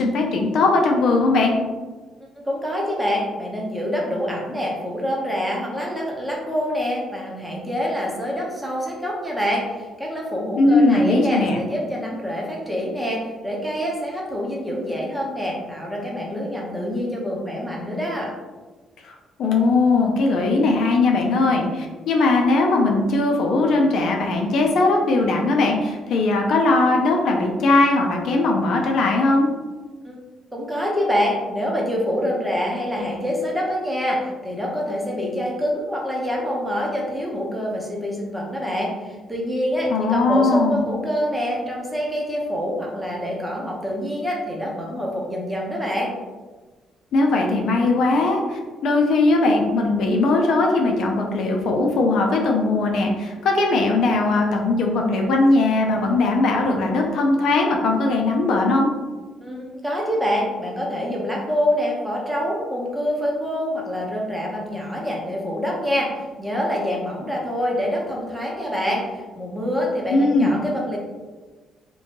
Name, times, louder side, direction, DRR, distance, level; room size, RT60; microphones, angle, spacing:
voice 1, 0.0-1.5 10.6-11.6 19.0-29.5 39.9-40.8 47.1-58.9 70.1-70.6, left 2 dB, 75° left, 1 dB, 0.4 m, -19 dB
voice 2, 2.3-18.3 30.0-30.1 30.5-46.1 59.4-71.0, equal, 5° right, -3 dB, 0.8 m, -26 dB
2.7 x 2.2 x 2.8 m, 1.3 s
cardioid pair, 85°, 0 cm